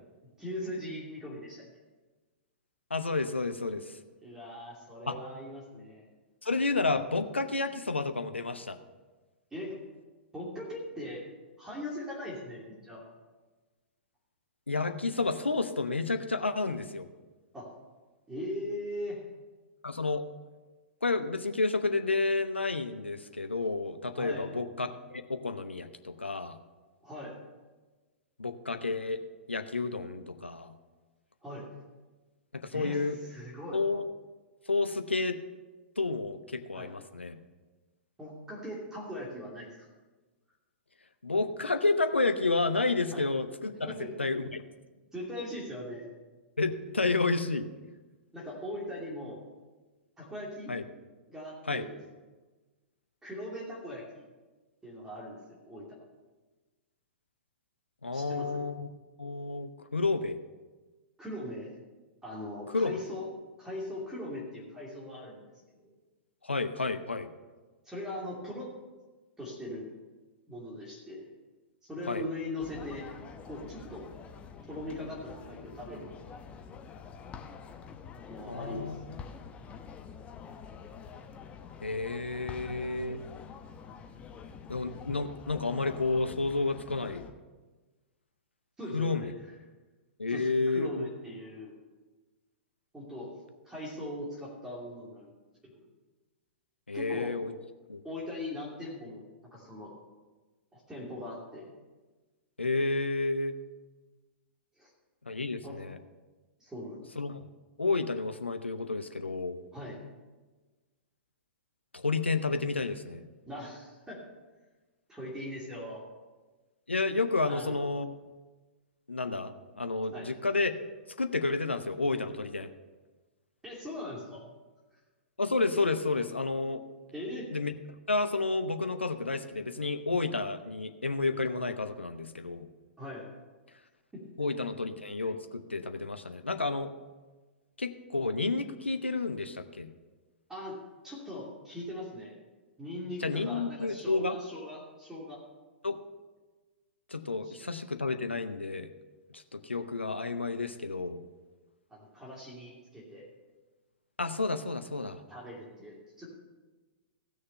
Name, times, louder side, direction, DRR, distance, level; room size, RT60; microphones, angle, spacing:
voice 1, 0.4-1.6 4.2-6.0 9.5-9.8 10.3-11.2 11.6-13.0 17.5-17.7 18.3-19.2 24.2-24.4 27.0-27.4 31.4-31.7 32.7-33.8 36.7-36.9 38.2-39.7 43.1-43.2 43.8-44.1 45.1-46.1 48.3-49.4 50.2-50.7 51.3-52.0 53.2-54.2 54.8-56.0 58.1-58.6 61.2-61.7 62.2-63.3 63.6-65.5 65.8-65.9 67.8-68.7 69.4-69.9 70.5-71.3 71.8-73.1 73.4-74.1 74.7-76.1 78.3-79.0 88.8-89.3 90.3-91.7 92.9-93.3 93.6-95.3 95.7-95.8 96.9-97.3 98.0-99.2 99.5-99.9 100.7-101.7 104.8-104.9 105.6-105.8 106.6-107.0 109.7-110.0 113.5-114.3 115.1-116.0 117.4-117.9 120.1-120.3 123.6-124.4 127.1-127.5 133.0-133.3 134.1-134.2 140.5-142.3 142.8-145.4 147.4-147.7 151.9-153.2 155.3-156.3, left 1 dB, 10° right, -5 dB, 2.8 m, -40 dB
voice 2, 2.9-4.0 5.1-5.2 6.4-8.8 14.7-17.1 19.8-20.2 21.0-26.5 28.4-29.2 29.5-30.7 32.5-33.2 33.7-34.0 34.7-35.4 36.0-37.4 41.2-43.9 44.2-44.6 46.6-47.7 50.7-50.8 51.7-51.8 58.0-58.9 59.2-60.4 62.7-63.0 66.4-67.3 72.1-72.2 78.5-79.0 81.8-83.2 84.7-87.3 88.9-89.3 90.2-91.1 96.9-97.5 97.9-98.0 102.6-103.5 105.3-106.0 107.2-107.5 107.8-109.6 111.9-113.2 116.9-118.2 119.1-120.7 121.2-122.7 125.4-126.8 127.5-127.7 128.1-132.7 134.4-136.9 137.8-139.9 143.2-144.4 145.8-146.0 147.1-148.9 149.3-151.2 154.2-155.2, left 3 dB, 85° left, 9 dB, 0.7 m, -30 dB
sound 1, 72.6-87.3, left 6 dB, 20° left, 0.8 m, -47 dB
16.0 x 6.5 x 5.6 m, 1.2 s
figure-of-eight pair, 110°, 6 cm